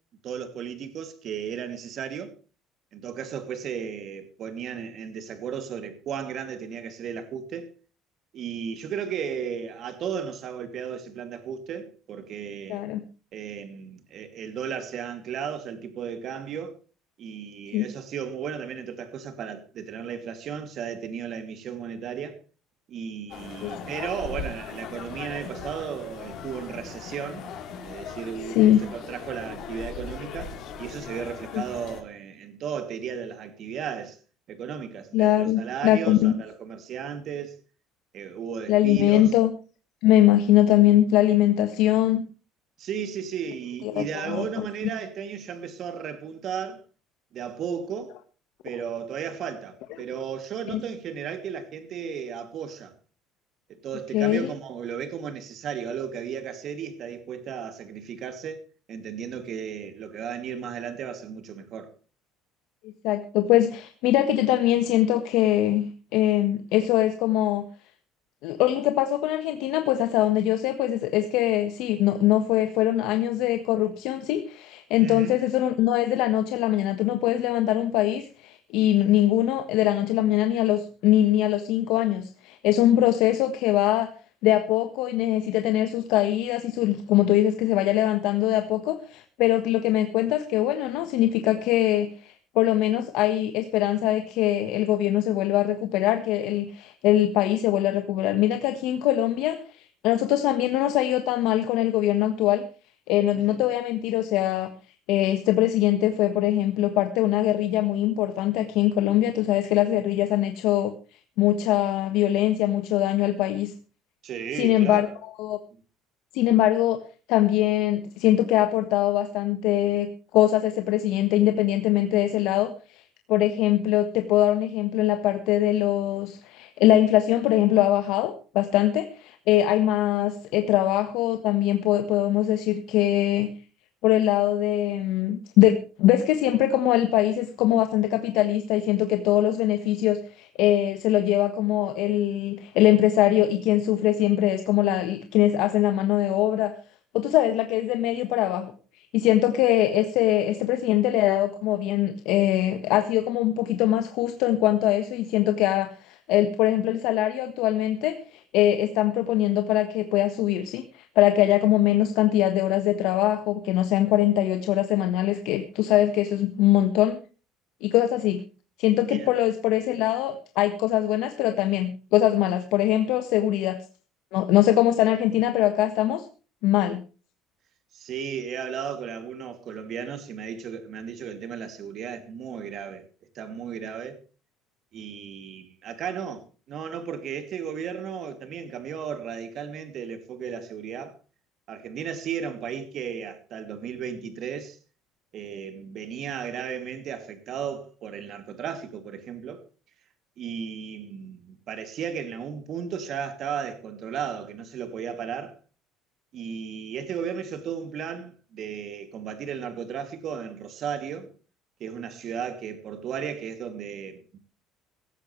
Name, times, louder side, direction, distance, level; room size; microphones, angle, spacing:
voice 1, 0.2-2.3 2.9-7.7 8.3-12.8 13.3-16.7 17.2-22.4 22.9-27.5 27.8-34.2 34.5-37.6 38.1-39.3 42.8-46.8 47.3-48.1 48.6-52.9 53.7-61.9 75.0-75.4 103.3-103.6 114.2-115.2 169.1-169.3 177.9-183.1 183.3-184.2 184.9-186.4 186.7-191.2 191.7-194.8 195.3-199.6 200.4-205.6 206.3-211.3 211.8-214.4, right 7 dB, 45° right, 2.6 m, -35 dB
voice 2, 12.7-13.0 17.7-17.9 23.6-23.7 28.5-28.8 31.5-31.6 35.1-36.3 38.7-39.5 40.0-42.2 43.8-44.6 50.7-50.8 54.1-54.5 63.0-67.6 68.4-84.1 84.4-102.6 103.1-104.7 105.1-110.9 111.4-113.7 114.5-115.1 115.4-115.6 116.3-117.0 117.3-123.0 123.3-133.5 134.0-146.7 147.1-148.7 149.1-167.2 167.8-168.4 168.8-173.8 174.3-176.3 176.6-177.0, left 13 dB, 75° left, 1.4 m, -22 dB
sound 1, 23.3-32.0, left 6 dB, 55° left, 3.0 m, -39 dB
17.0 x 15.0 x 3.3 m
cardioid pair, 145°, 0 cm